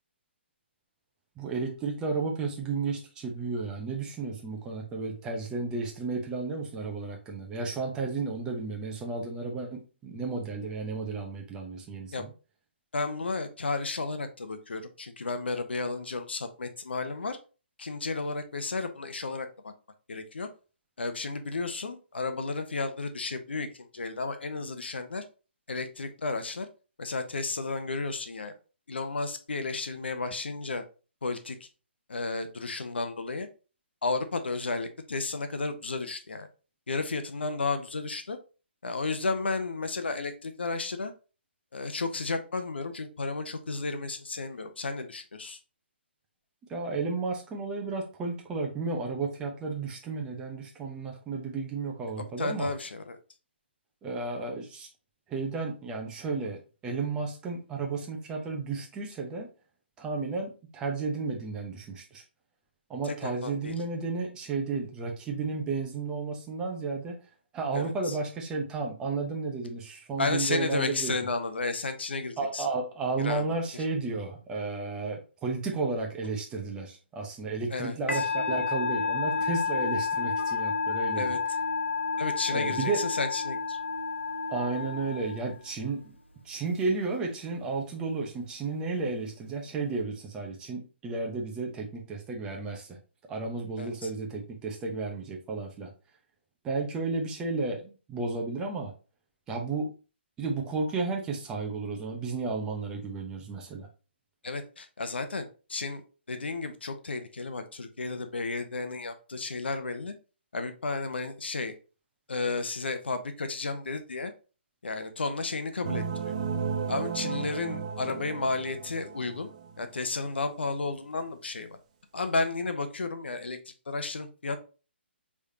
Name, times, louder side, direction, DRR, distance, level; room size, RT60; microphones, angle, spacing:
voice 1, 1.4-12.3 46.7-52.7 54.0-54.9 55.3-59.5 60.0-62.2 62.9-67.2 67.5-71.1 72.4-81.4 82.5-83.0 84.5-86.1 86.4-93.0 93.3-95.9 96.6-98.9 99.5-99.9 100.4-103.9, right 4 dB, 10° right, 1 dB, 0.9 m, -33 dB
voice 2, 12.9-17.4 17.8-19.7 20.1-20.5 21.0-25.2 25.7-26.7 27.0-28.5 28.9-30.8 31.2-31.7 32.1-33.5 34.0-36.5 36.9-38.4 38.8-41.1 41.7-45.6 52.2-53.2 63.0-63.7 67.7-68.2 70.2-72.7 73.2-73.4 77.7-78.2 81.2-81.4 82.2-83.8 93.8-94.1 104.4-106.0 106.3-110.1 110.5-111.8 112.3-114.3 114.8-116.4 116.9-119.5 119.8-121.8 122.1-123.6 123.9-124.6, left 3 dB, 65° left, 8 dB, 0.8 m, -33 dB
Musical instrument, 78.1-85.7, left 5 dB, 80° left, 1.1 m, -30 dB
sound 1, 115.8-119.8, right 6 dB, 35° right, 0.5 m, -34 dB
4.8 x 3.5 x 2.8 m, 0.34 s
figure-of-eight pair, 140°, 6 cm